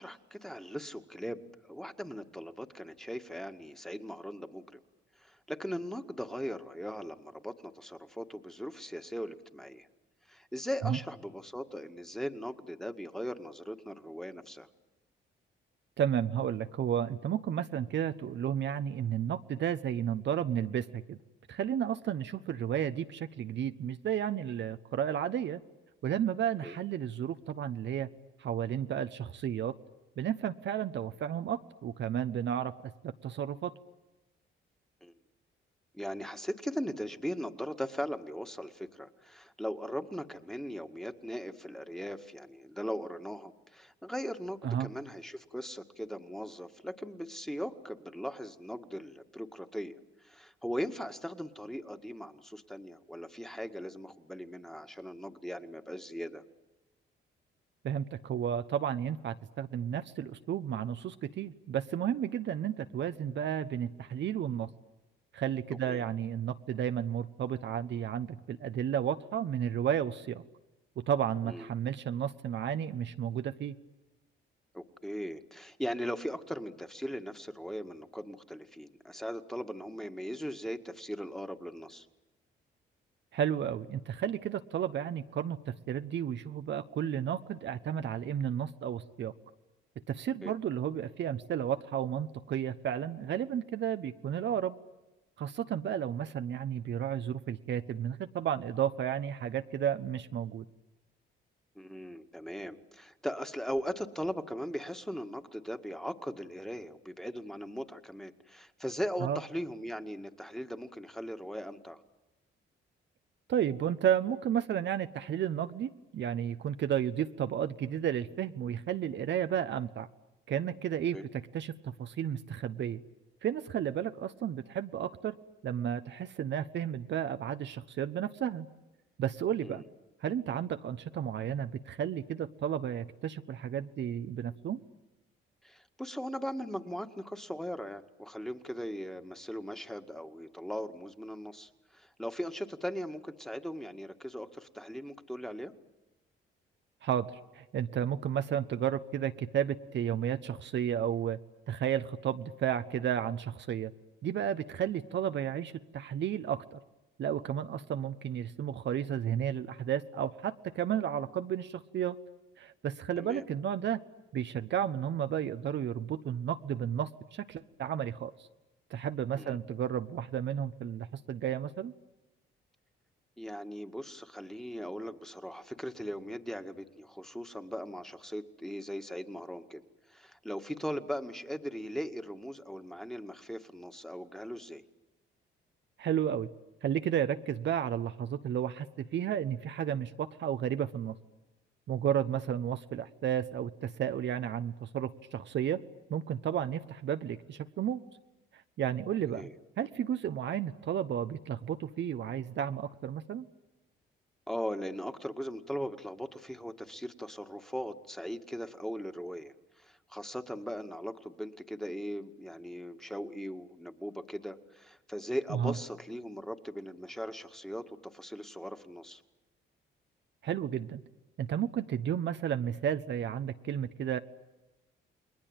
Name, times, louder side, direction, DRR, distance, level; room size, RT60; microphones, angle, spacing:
voice 1, 0.0-1.4 1.7-4.8 5.2-9.9 10.3-14.7 26.6-26.7 35.0-35.1 35.9-56.4 65.9-66.0 71.4-71.6 74.7-82.1 90.4-90.5 101.8-112.0 121.1-121.2 129.6-129.8 135.6-145.7 163.2-163.4 169.3-169.6 173.4-179.8 180.1-184.8 199.3-199.5 204.5-219.2, equal, ahead, 7 dB, 1.9 m, -39 dB
voice 2, 16.0-21.2 21.5-25.6 26.0-28.1 28.4-29.7 30.2-32.7 33.0-33.7 44.6-44.9 57.8-64.7 65.3-70.4 71.0-73.7 83.3-89.3 90.1-94.8 95.4-100.6 109.2-109.4 113.5-120.1 120.5-123.0 123.4-125.3 125.6-128.7 129.2-129.8 130.2-134.8 147.0-151.4 151.7-153.9 154.2-156.8 157.2-162.2 162.6-164.0 164.3-168.3 168.9-171.9 186.0-186.5 186.8-191.2 191.9-195.8 196.1-198.0 198.8-199.5 199.8-203.5 215.5-215.7 220.4-221.0 221.4-224.2, right 9 dB, 65° right, 9 dB, 1.0 m, -32 dB
30.0 x 21.0 x 9.1 m, 1.0 s
cardioid pair, 90°, 20 cm